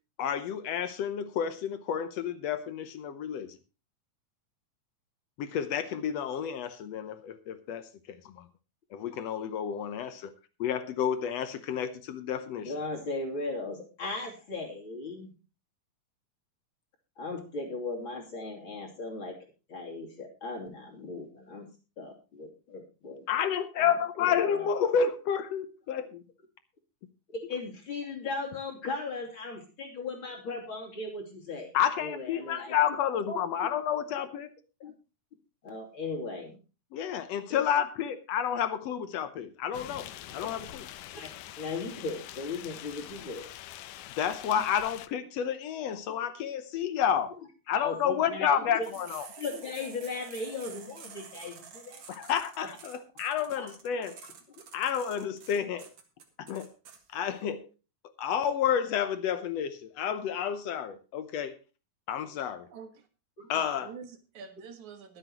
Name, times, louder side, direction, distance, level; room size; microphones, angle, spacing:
voice 1, 0.2-3.6 5.4-8.5 8.9-10.3 10.6-12.7 23.3-26.2 31.7-34.5 36.9-40.9 44.2-47.3 47.7-49.3 52.1-54.2 54.7-55.9 56.4-56.7 57.1-57.7 58.2-61.6 62.1-62.7 63.5-63.9, left 8 dB, 70° left, 1.7 m, -30 dB
voice 2, 12.6-15.3 17.2-19.3 19.7-21.7 22.0-23.3 23.8-23.9 24.2-24.7 27.4-31.7 32.0-32.7 33.3-33.4 34.8-34.9 35.6-36.6 37.5-37.6 40.3-40.5 41.1-41.3 41.6-43.5 47.8-48.9 49.4-52.0 53.5-53.7 63.4-63.5, left 3 dB, 40° left, 3.4 m, -37 dB
sound 1, 39.7-45.1, left 13 dB, 90° left, 2.3 m, -45 dB
sound 2, 48.8-57.0, right 6 dB, 55° right, 2.6 m, -49 dB
voice 3, 62.2-63.1 63.5-65.2, right 6 dB, 70° right, 2.8 m, -47 dB
22.5 x 8.0 x 2.9 m
omnidirectional pair, 3.6 m